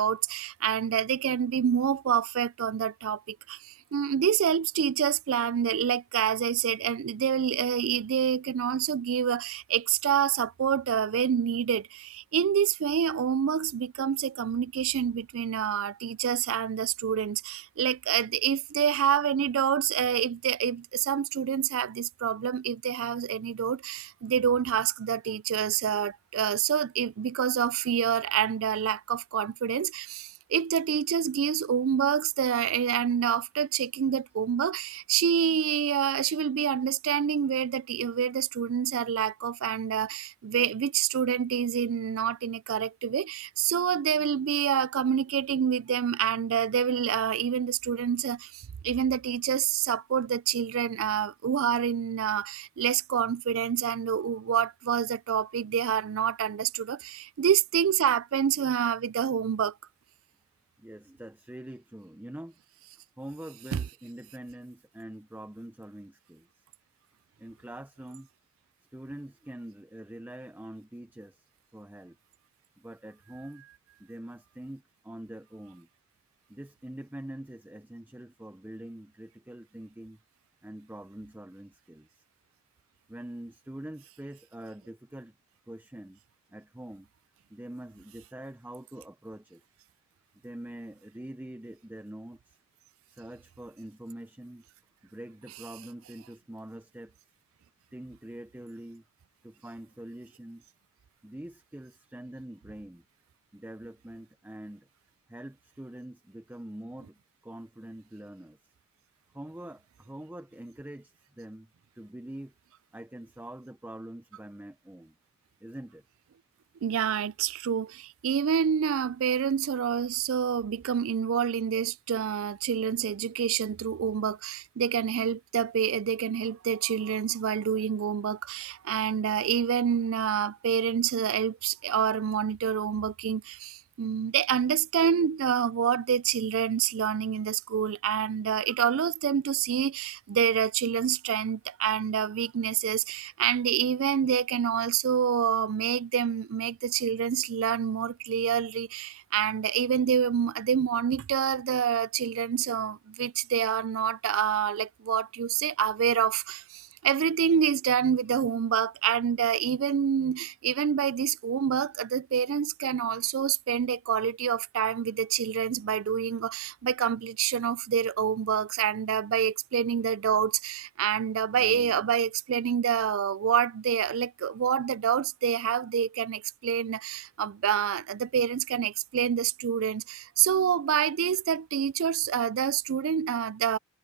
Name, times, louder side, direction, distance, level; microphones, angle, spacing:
voice 1, 0.0-59.7 63.7-63.8 116.8-183.8, right 8 dB, 65° right, 0.4 m, -27 dB
voice 2, 60.8-66.7 67.4-68.3 68.9-71.5 71.7-72.2 72.8-73.7 74.0-75.9 76.5-80.2 80.6-82.2 83.1-85.3 85.7-86.2 86.5-87.1 87.5-89.6 90.4-92.6 93.1-94.6 95.1-97.1 97.9-99.0 99.4-100.7 101.2-103.0 103.5-104.9 105.3-108.6 109.3-111.7 112.0-112.5 112.9-115.2 115.6-116.0 124.0-124.1 127.3-127.4 144.2-144.3 146.4-146.5 171.5-172.1, right 1 dB, 10° right, 0.5 m, -44 dB
head